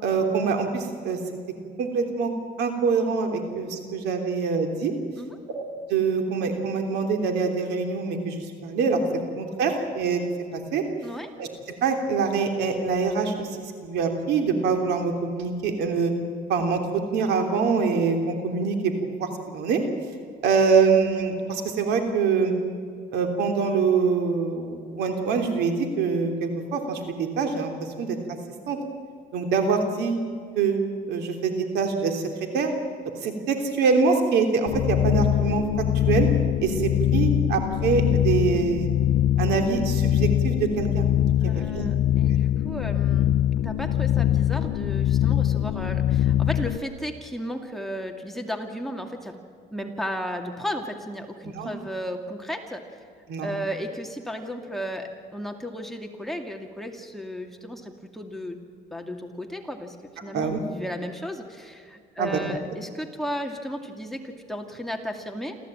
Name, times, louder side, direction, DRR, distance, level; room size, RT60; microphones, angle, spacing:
voice 1, 0.0-1.2 1.8-2.3 2.6-4.9 5.5-5.6 5.9-10.2 10.5-10.8 11.4-11.5 11.8-16.1 16.5-16.8 17.1-19.8 20.4-22.5 23.1-27.7 28.0-28.4 28.7-28.8 29.3-30.2 30.5-32.3 32.5-32.7 33.2-36.3 36.6-38.9 39.4-41.1 41.4-41.8 42.3-42.4 51.6-51.7 53.3-53.5 60.3-60.6 62.2-62.6, right 5 dB, 80° right, 4 dB, 3.3 m, -24 dB
sound 1, 34.7-46.8, left 11 dB, 60° left, 0.9 m, -23 dB
voice 2, 41.4-43.3 43.6-49.4 49.7-52.8 53.4-58.6 58.9-65.6, equal, ahead, 2 dB, 2.3 m, -34 dB
27.5 x 14.5 x 8.9 m, 2.2 s
cardioid pair, 110°, 17 cm